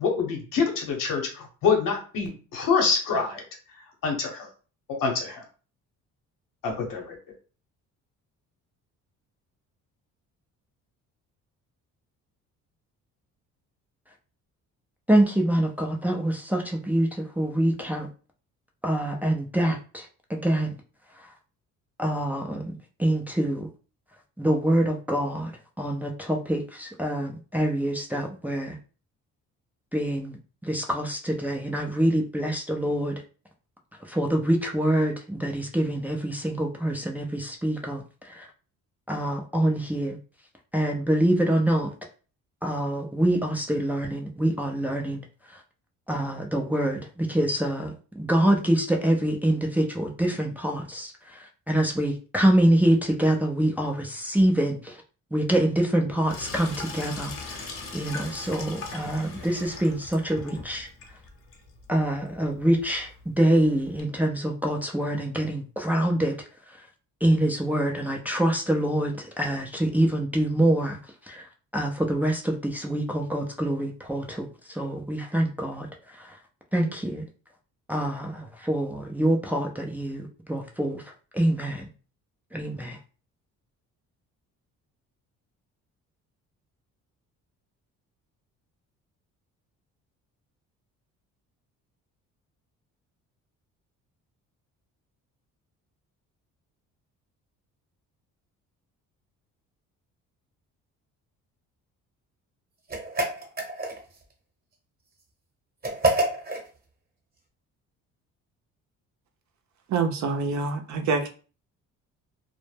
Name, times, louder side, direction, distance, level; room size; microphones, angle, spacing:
voice 1, 0.0-3.4 4.0-4.5 5.0-5.4 6.6-7.1, left 5 dB, 75° left, 0.9 m, -26 dB
voice 2, 15.1-18.1 18.8-20.7 21.2-21.3 22.0-23.7 24.4-25.5 25.8-28.8 29.9-33.2 34.0-38.5 39.1-40.2 40.7-41.9 42.6-45.6 46.1-55.0 55.3-60.9 61.9-66.4 66.7-66.9 67.2-71.0 71.2-71.5 71.7-76.4 76.7-77.2 77.9-81.9 82.5-83.0, right 1 dB, 5° right, 0.4 m, -25 dB
Sink (filling or washing), 56.2-64.0, left 3 dB, 40° left, 0.7 m, -41 dB
sound 1, 102.9-104.2 105.8-106.7, right 1 dB, 25° right, 0.9 m, -26 dB
voice 3, 109.9-111.3, right 4 dB, 55° right, 0.6 m, -26 dB
2.1 x 2.1 x 3.2 m
supercardioid pair, 70°, 34 cm